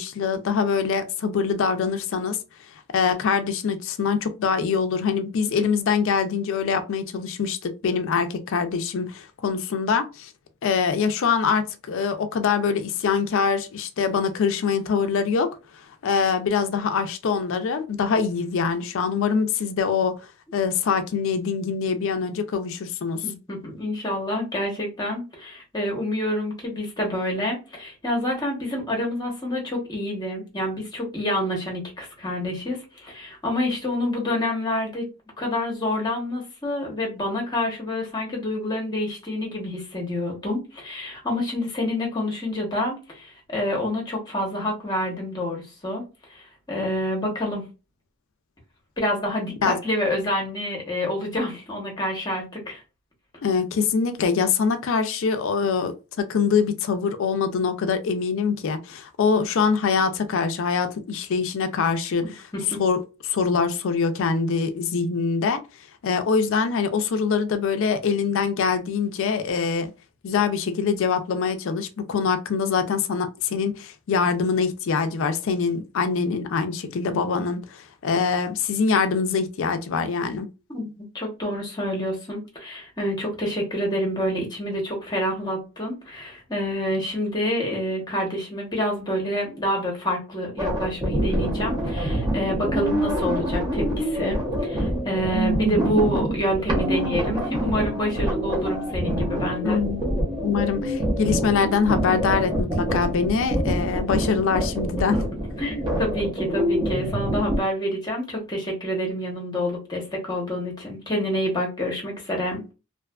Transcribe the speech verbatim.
anlayışlı, daha böyle sabırlı davranırsanız e, kardeşin açısından çok daha iyi olur. Hani biz elimizden geldiğince öyle yapmaya çalışmıştık benim erkek kardeşim konusunda. E, ya şu an artık e, o kadar böyle isyankar işte bana karışmayın tavırları yok. E, biraz daha aştı onları. Daha iyiyiz yani şu an. Umarım siz de o e, sakinliğe, dinginliğe bir an önce kavuşursunuz. İnşallah gerçekten e, umuyorum ki biz de böyle. Ya zaten bizim aramız aslında çok iyiydi. Yani biz çok iyi anlaşan iki kız kardeşiz. Ama işte onun bu dönemlerde bu kadar zorlanması ve bana karşı böyle sanki duyguların değiştiğini gibi hissediyordum. Ama şimdi seninle konuşunca da e, ona çok fazla hak verdim doğrusu. E, bakalım. Biraz daha Ya dikkatli ve özenli e, olacağım ona karşı artık. e, kesinlikle ya sana karşı o, takındığı bir tavır olmadığını o kadar eminim ki. O şu an hayata karşı, hayatın işleyişine karşı sor- sorular soruyor kendi zihninde. E, o yüzden hani o soruları da böyle elinden geldiğince e, güzel bir şekilde cevaplamaya çalış. Bu konu hakkında zaten sana senin yardımına ihtiyacı var. Senin annenin aynı şekilde babanın e, sizin yardımınıza ihtiyacı var yani. Çok doğru söylüyorsun. Ee, çok teşekkür ederim. Böyle içimi de çok ferahlattın. Ee, şimdi e, kardeşime biraz böyle daha böyle farklı yaklaşmayı deneyeceğim. Ee, bakalım nasıl olacak tepkisi. Ee, bir de bu yöntemi deneyelim. Umarım başarılı olurum senin gibi ben de. Umarım gelişmelerden haberdar et mutlaka beni. E, başarılar şimdiden. Tabii ki, tabii ki. Sana da haber vereceğim. Çok teşekkür ederim yanımda olup destek olduğun için. Kendine iyi bak. Görüşmek üzere.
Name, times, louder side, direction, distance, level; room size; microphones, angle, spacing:
voice 1, 0.0-2.4 2.9-10.3 10.6-15.5 16.0-20.1 20.5-23.2 49.6-49.8 53.4-62.4 62.8-63.0 63.2-65.6 66.0-69.9 70.2-80.5 99.6-100.1 100.4-105.2, left 5 dB, 65° left, 0.4 m, -24 dB
voice 2, 23.2-35.1 35.4-46.0 46.3-47.6 49.0-52.8 62.5-62.8 80.7-99.8 105.0-105.2 105.6-112.6, left 1 dB, 20° left, 0.9 m, -28 dB
sound 1, 90.6-107.6, equal, 20° right, 0.7 m, -26 dB
2.5 x 2.3 x 2.2 m
head